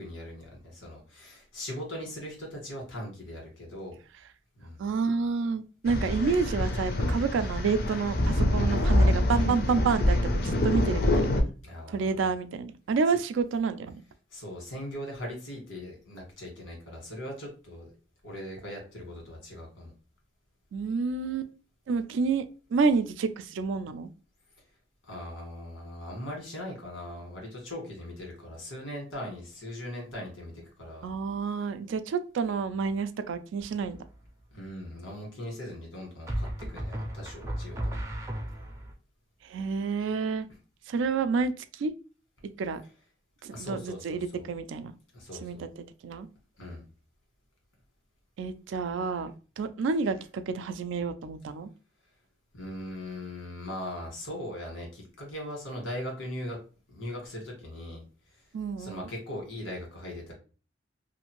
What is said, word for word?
ふうにやるにはね、その仕事にする人たちは短期でやるけど、あー、なんかイメージはさ、やっぱ株価のレートのパソコンのパネルがバンバンバンバンってあってずっと見てるみたいな。トレーダーみたいな。あれは仕事なんだよね。そう専業で張り付いてなくちゃいけないから、それはちょっと俺がやってることとは違うかも。うーん。でも気に、毎日チェックするもんなの？あーあんまりしないかな。割と長期で見てるから、数年単位数十年単位で見ていくから。あー、じゃあちょっとのマイナスとかは気にしないんだ。うん、何も気にせずにどんどん買ってくね。多少は違う。へえ。それは毎月いくらずそうずそうつそう入れていそうくみたいな。そう積みそ立て的な。う。うん。え、じゃあ、ど、何がきっかけで始めようと思ったの？うーん、まあそうやね。きっかけはその大学入学入学するときに、うんそのまあうん。結構いい大学入ってた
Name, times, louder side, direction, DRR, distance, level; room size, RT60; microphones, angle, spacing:
voice 1, 0.0-4.0 4.6-4.8 11.6-12.2 14.3-17.9 18.2-19.9 25.0-31.1 34.5-38.0 43.5-44.5 45.1-45.7 46.6-46.8 52.5-56.6 56.9-58.0 58.3-58.4 58.8-60.3, left 1 dB, 90° left, 0 dB, 1.4 m, -40 dB
voice 2, 4.8-11.3 11.9-14.0 20.7-21.5 21.9-24.1 31.0-34.0 39.4-40.5 40.9-41.9 42.4-42.8 43.4-44.9 45.4-45.7 46.0-46.3 48.4-51.7 58.5-59.1, right 5 dB, 80° right, 11 dB, 0.3 m, -29 dB
sound 1, 5.9-11.4, left 1 dB, 50° left, 0.4 m, -25 dB
sound 2, 33.6-34.1 36.3-38.9, equal, 15° right, 0.4 m, -34 dB
2.7 x 2.5 x 2.9 m, 0.36 s
head